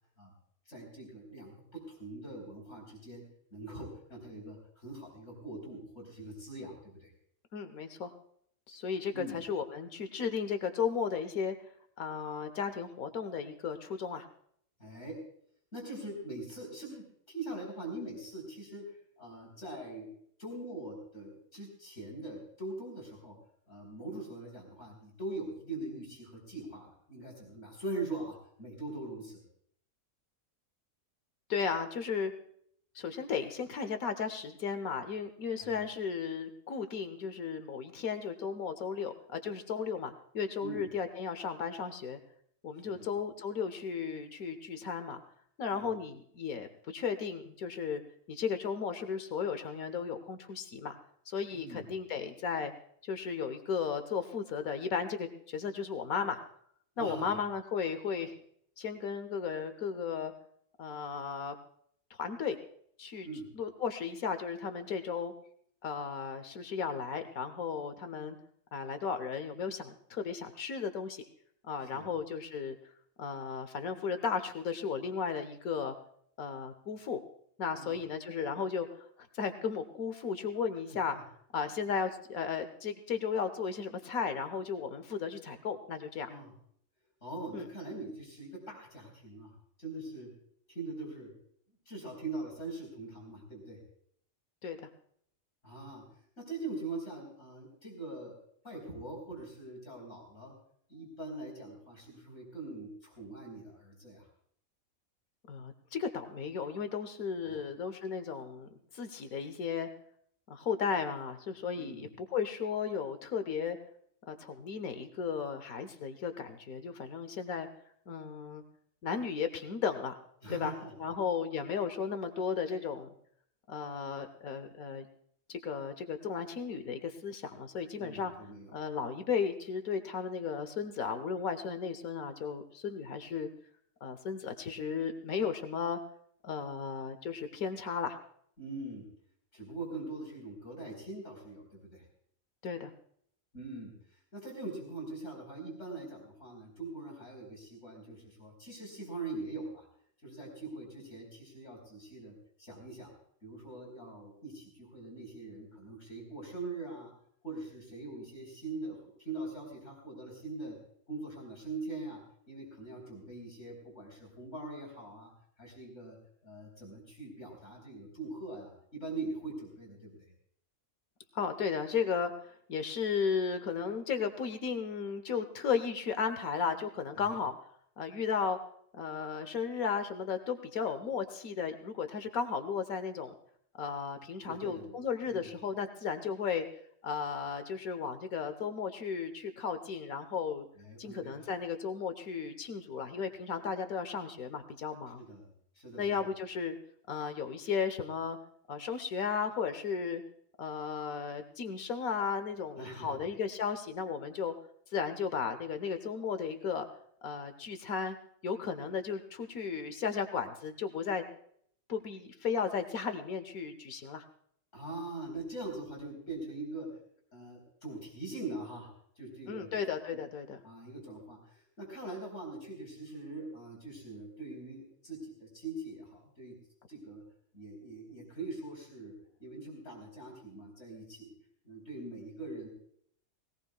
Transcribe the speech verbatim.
呃，在这个两个不同的文化之间，能够让它有一个很好的一个过渡，或者是一个滋养，对不对？嗯，没错。所以这个才是嗯。我们去制定这个周末的一些，呃，家庭活动的一个初衷啊。哎，那就是每次是不是听下来的话，你每次其实，呃，在周末的之前的周中的时候，呃，某种程度来讲的话，你都有一定的预期和计划，应该怎么怎么样，虽然说啊，每周都如此。对啊，就是首先得先看一下大家时间嘛，因为因为虽然哎。是固定，就是某一天，就是周末周六呃，就是周六嘛，因为周日第嗯。二天要上班上学，我们就是。周周六去去聚餐嘛。那然后哎。你也不确定，就是你这个周末是不是所有成员都有空出席嘛，所以肯嗯。定得在就是有一个做负责的，一般这个角色就是我妈妈。那我妈妈啊。呢，会会先跟各个各个，呃，团队去去嗯。落落实一下，就是他们这周，呃，是不是要来，然后他们，啊，来多少人，有没有想特别想吃的东西。啊，然是。后就是，呃，反正负责大厨的是我另外的一个，呃，姑父。那所以啊。呢，就是然后就再跟我姑父去问一下，啊，现在要呃呃，这这周要做一些什么菜，然后就我们负责去采购，那就这样。哦，哦，那嗯。看来你这是一个大家庭啊，真的是听的都是至少听到了三世同堂嘛，对不对？对的。啊，那在这种情况下，呃，这个外婆或者是叫姥姥，一般来讲的话，是不是会更宠爱你的儿子呀？呃，这个倒没有，因为都是哦。都是那种自己的一些，呃，后代嘛，就所以也不嗯。会说有特别，呃，宠溺哪一个孩子的一个感觉。就反正现在，嗯，男女也平等了，对吧？然后也没有说那么多的这种，呃呃呃，这个这个重男轻女的一个思想了。所以基本对，上，就没有。呃，老一辈其实对他的那个孙子啊，无论外孙还内孙啊，就孙女还是，呃，孙子啊，其实没有什么，呃，就是偏差啦。嗯，只不过更多的是一种隔代亲倒是有，对不对？对的。嗯，那在这种情况之下的话，一般来讲的话呢，中国人还有一个习惯，就是说其实西方人也有啊，就是在聚会之前，其实要仔细地想一想，比如说要一起聚会的那些人，可能谁过生日啊，或者是谁有一些新的听到消息，他获得了新的工作上的升迁呀，因为可能要准备一些不管是红包儿也好啊，还是一个，呃，怎么去表达这个祝贺呀，一般都也会准备的，对不对？哦，对的，这个也是可能这个不一定就特意去安排了，就可能刚好，哎。呃，遇到，呃，生日啊什么的都比较有默契的，如果他是刚好落在那种，呃，平常就工作日的时嗯。候，那自然就会，呃，就是往这个周末去去靠近，然后哎，尽可能在那会这样。个周末去庆祝了。因为平常大家都要上学嘛，比较忙。是的，是的那要不是的。就是，呃，有一些什么，呃，升学啊，或者是，呃，晋升啊，那种好的一个消息，那我们就自然就把那个那个周末的一个，呃，聚餐，有可能的就出去下下馆子，就不再不必非要在家里面去举行了。啊，那这样子的话就变成一个，呃，主题性的哈，就这个，嗯，对的对的对的。啊，一个转化。那看来的话呢，确确实实，啊，就是对于自己的亲戚也好，对这个也也也可以说是因为这么大的家庭嘛，在一起，嗯，对每一个人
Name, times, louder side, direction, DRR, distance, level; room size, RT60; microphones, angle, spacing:
voice 1, 0.7-3.2 3.5-7.1 9.1-9.4 14.8-15.2 15.7-18.8 19.2-20.1 20.4-23.4 23.7-29.4 35.6-35.8 40.6-40.8 42.8-43.1 45.7-45.9 51.5-51.9 57.0-57.3 63.2-63.5 71.9-72.1 77.7-78.0 81.1-81.2 86.3-86.5 87.2-89.5 89.8-90.3 90.7-91.3 91.9-93.8 95.6-96.0 96.4-98.3 98.6-100.5 100.9-104.3 107.4-107.6 111.8-112.1 120.4-121.1 128.0-128.9 138.6-139.1 139.5-142.0 143.5-143.9 144.3-149.9 150.2-153.1 153.4-157.1 157.4-160.8 161.1-162.2 162.5-165.3 165.6-166.2 166.4-170.3 177.2-177.4 184.5-185.5 190.8-191.3 195.2-195.5 195.8-196.3 202.7-203.2 214.7-216.9 217.3-218.9 219.2-219.7 220.6-226.6 226.9-227.2 227.5-229.1 229.4-231.3 231.6-232.7, right 2 dB, 55° left, -2 dB, 4.3 m, -42 dB
voice 2, 7.5-8.1 8.7-11.6 12.0-14.2 31.5-32.3 32.9-42.2 42.6-45.2 45.6-48.0 48.3-51.0 51.3-52.7 53.0-56.4 57.0-58.3 58.8-60.3 60.8-61.5 62.1-62.6 63.0-63.3 63.5-65.3 65.8-68.4 68.7-71.2 71.6-72.8 73.2-75.9 76.4-77.2 77.6-81.2 81.5-86.3 87.5-87.6 94.6-94.8 105.5-109.9 110.5-113.8 114.3-117.7 118.1-118.6 119.0-120.2 120.5-123.1 123.7-125.1 125.5-128.3 128.7-133.5 134.0-136.0 136.4-138.2 142.6-142.9 171.3-177.5 178.0-178.6 178.9-183.3 183.8-186.6 187.0-190.7 191.0-195.2 196.0-196.8 197.1-198.4 198.7-200.2 200.6-204.5 204.9-206.8 207.2-208.2 208.4-211.2 211.9-214.2 219.5-220.6, left 6 dB, 85° left, 9 dB, 1.5 m, -35 dB
20.0 x 18.0 x 2.3 m, 0.65 s
omnidirectional pair, 1.5 m